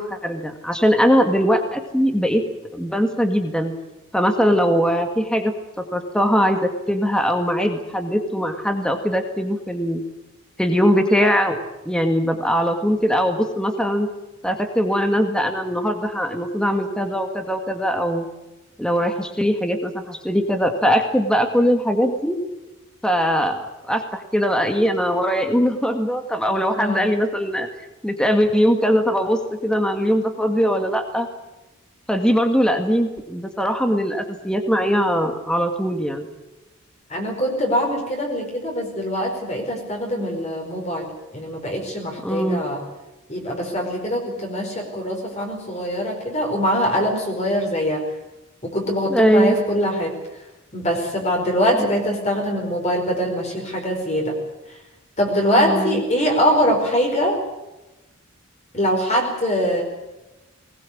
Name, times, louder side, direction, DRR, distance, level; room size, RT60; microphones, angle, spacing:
voice 1, 0.0-2.4 2.7-3.7 4.1-10.0 10.6-11.6 11.9-14.1 14.4-18.3 18.8-22.4 23.0-27.7 28.0-31.3 32.1-36.3 42.2-42.6 49.1-49.6 51.8-52.0 55.6-56.0, equal, 5° left, 6 dB, 1.7 m, -21 dB
voice 2, 26.8-27.1 37.1-42.8 43.3-48.1 48.6-50.1 50.7-54.4 55.2-57.4 58.7-59.9, equal, 30° left, 1 dB, 4.7 m, -23 dB
20.0 x 20.0 x 8.5 m, 1.0 s
head